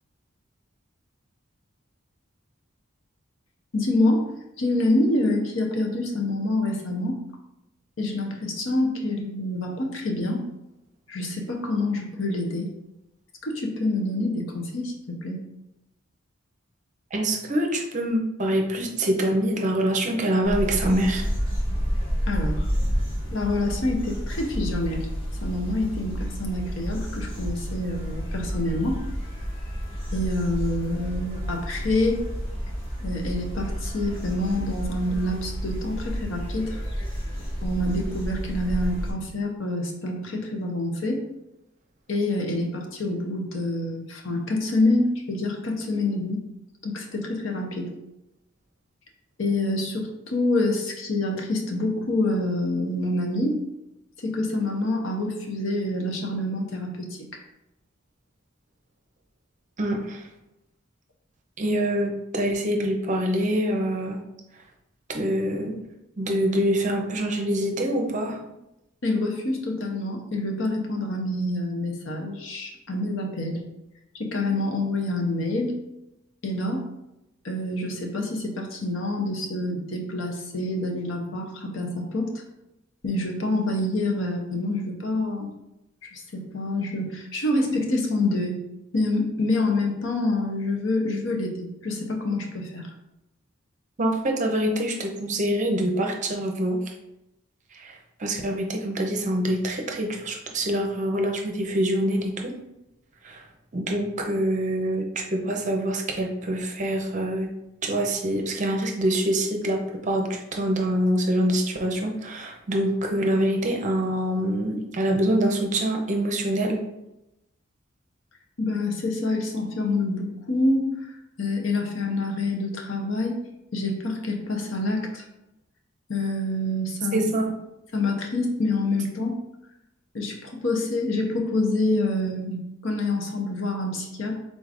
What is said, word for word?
Dis-moi, j'ai une amie euh, qui a perdu sa maman récemment et j'ai l'impression qu'elle ne va pas très bien. Je ne sais pas comment je peux l'aider. Est-ce que tu peux me donner des conseils, s'il te plaît? Est-ce que tu peux me parler plus de cette amie et de la relation qu'elle avait avec sa mère? Alors, la relation était très fusionnelle. Sa maman était une personne agréable que je connaissais euh, personnellement. Et euh, après, euh, elle est partie vraiment dans un laps de temps très très rapide. On a découvert qu'elle avait un cancer euh, stade très très avancé. Et euh, elle est partie au bout de enfin, quatre semaines, je vais dire quatre semaines et demie. Donc c'était très très rapide. Et euh, surtout, euh, ce qui attriste beaucoup euh, mon amie, c'est que sa maman a refusé euh, l'acharnement thérapeutique. Hmm. Et euh, t'as essayé de lui parler, euh, de, de, de lui faire un peu changer les idées ou pas? Elle refuse totalement, elle ne veut pas répondre à mes euh, messages, à mes appels. J'ai carrément envoyé un mail et là, euh, je ne sais pas si c'est pertinent de se déplacer, d'aller la voir, frapper à sa porte, mais je ne veux pas envahir, euh, vraiment, je veux pas, je sais pas, je, je veux respecter son deuil, mais, mais en même temps, je veux, je veux l'aider. Je ne sais pas comment je peux faire. Bah, en fait, la vérité, je te conseillerais de partir avant. Parce que la vérité, comme tu as dit, c'est un deuil très très dur, surtout si la relation était fusionnelle et tout. Donc, euh, tu peux pas savoir ce qu'elle peut faire, euh, tu vois, si, parce qu'il y a un risque de suicide la plupart du temps dans ce genre de situation. Donc, euh, la vérité, un- elle a besoin d'un soutien émotionnel. Ben, c'est ça, elle s'enferme beaucoup, euh, elle a fait un arrêt de travail, j'ai peur qu'elle passe à l'acte. Euh, ça, C'est ça. ça m'attriste, mais en même temps, j'ai proposé, j'ai proposé euh, qu'on aille ensemble voir un psychiatre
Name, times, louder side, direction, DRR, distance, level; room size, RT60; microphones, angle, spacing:
voice 1, 3.7-4.3 4.6-7.2 8.0-10.4 11.1-12.7 13.4-15.4 22.3-22.7 23.3-25.1 25.4-29.0 30.1-32.2 33.0-36.8 37.6-41.2 42.1-46.4 46.8-47.9 49.4-53.6 54.2-57.4 69.0-73.6 74.2-75.7 76.4-76.9 77.4-82.3 83.0-85.5 86.0-88.6 88.9-92.9 118.6-121.1 121.4-123.4 123.7-125.2 126.1-127.2 127.9-129.4 130.1-134.4, left 2 dB, 75° left, 2 dB, 0.8 m, -27 dB
voice 2, 17.1-21.2 59.8-60.3 61.6-64.2 65.1-65.8 66.2-68.4 94.0-96.8 97.7-102.6 103.2-103.4 103.7-107.5 107.8-116.9 127.1-127.5, right 1 dB, 40° right, 2 dB, 0.6 m, -25 dB
sound 1, 20.4-39.1, equal, 30° left, 1.2 m, -30 dB
4.9 x 3.8 x 2.5 m, 0.90 s
head